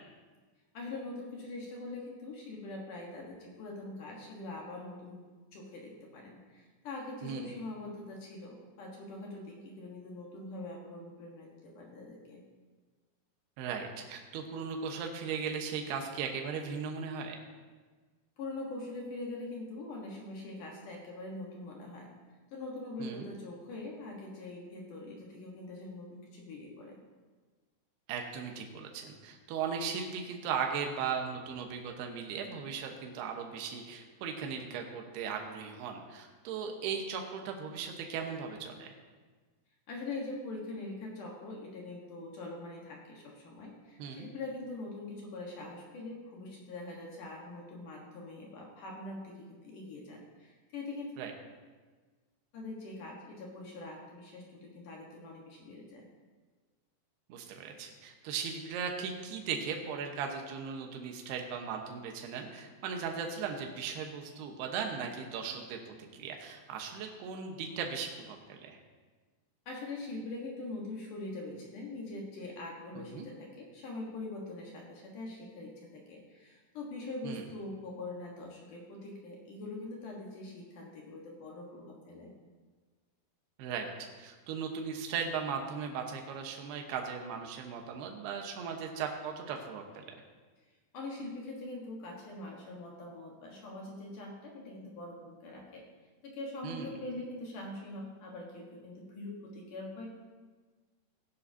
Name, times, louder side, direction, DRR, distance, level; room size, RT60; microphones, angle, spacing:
voice 1, 0.7-5.2 5.5-12.4 18.4-22.1 22.5-27.0 39.9-51.2 52.5-56.0 69.7-82.3 90.9-95.9 96.2-100.1, left 2 dB, 60° left, -2 dB, 2.4 m, -43 dB
voice 2, 7.2-7.5 13.6-17.4 23.0-23.3 28.1-38.9 44.0-44.3 51.2-51.3 57.3-68.8 73.0-73.3 77.2-77.4 83.6-83.9 84.2-90.2 96.6-96.9, right 6 dB, 75° right, 3 dB, 3.0 m, -37 dB
17.5 x 10.5 x 2.8 m, 1.4 s
omnidirectional pair, 5.0 m